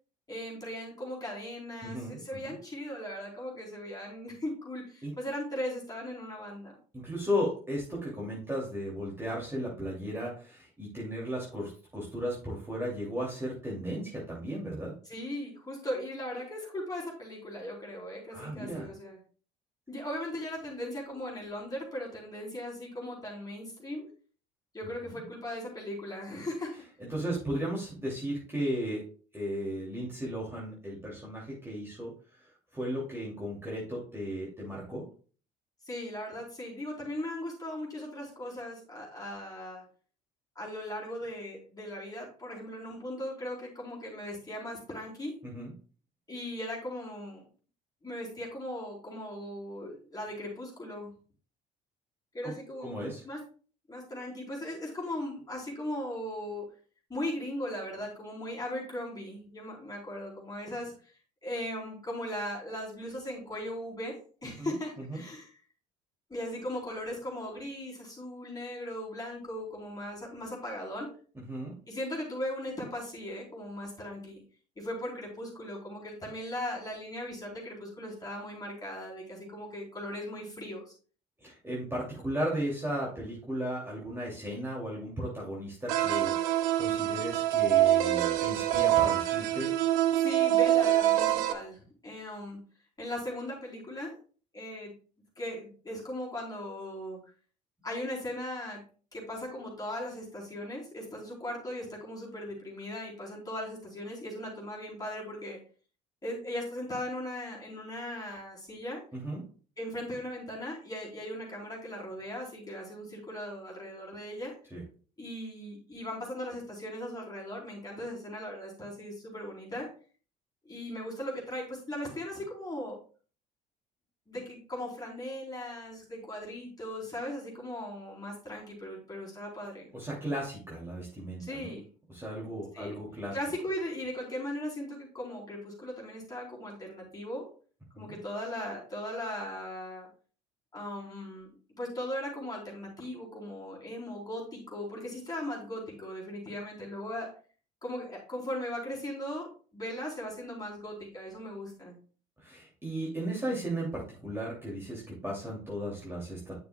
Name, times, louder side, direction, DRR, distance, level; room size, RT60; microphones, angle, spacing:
voice 1, 0.3-6.7 15.1-19.2 19.9-24.1 24.7-26.7 35.9-39.8 40.6-45.4 46.3-47.4 48.0-51.1 52.3-53.4 53.9-56.7 57.1-61.1 61.4-65.5 66.3-71.1 71.9-74.4 74.8-80.9 90.2-92.6 93.0-94.2 94.5-94.9 95.4-97.2 97.8-98.8 99.1-105.6 106.2-109.0 109.8-114.5 115.2-119.9 120.6-123.0 124.3-129.9 131.4-131.8 132.7-133.0 133.3-137.5 138.0-140.1 140.7-141.5 141.8-147.3 147.8-151.9, left 1 dB, 20° left, -4 dB, 4.1 m, -38 dB
voice 2, 1.8-2.6 5.0-5.1 6.9-15.0 18.3-18.9 25.0-25.2 27.0-29.0 29.3-32.1 32.4-35.0 45.4-45.7 52.4-52.5 52.8-53.2 64.6-65.2 71.3-71.8 81.4-89.7 109.1-109.4 114.7-114.8 129.9-131.7 132.1-133.3 137.9-138.2 152.4-156.5, equal, 10° right, -5 dB, 2.8 m, -35 dB
sound 1, 85.9-91.5, right 13 dB, 70° right, 0.7 m, -25 dB
9.8 x 6.7 x 2.3 m, 0.40 s
hypercardioid pair, 60°, 21 cm